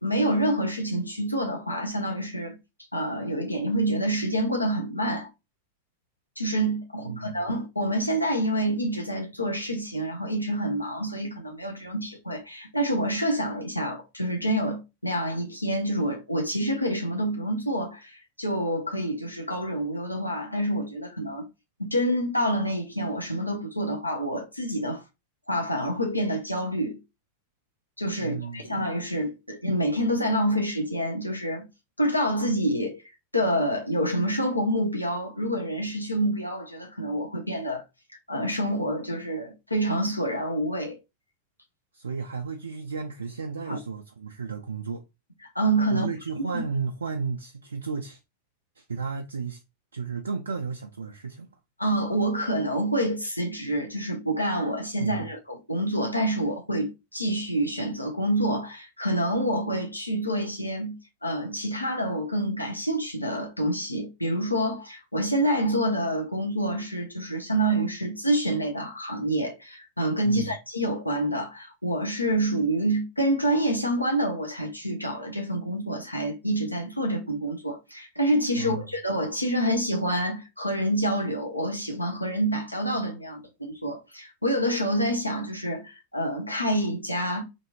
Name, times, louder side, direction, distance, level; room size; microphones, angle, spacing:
voice 1, 0.0-2.6 2.9-5.3 6.4-21.5 21.8-25.0 25.5-27.0 28.0-31.7 32.0-33.0 33.3-37.8 38.3-41.0 43.7-43.8 45.5-46.1 51.8-87.4, right 1 dB, 85° left, 0.6 m, -27 dB
voice 2, 7.0-7.4 28.2-28.7 41.9-45.0 45.9-48.2 48.8-49.6 49.9-51.5 55.0-55.2 70.2-70.5 78.6-78.9, right 5 dB, 75° right, 0.3 m, -33 dB
2.7 x 2.6 x 2.8 m
figure-of-eight pair, 90°, 0 cm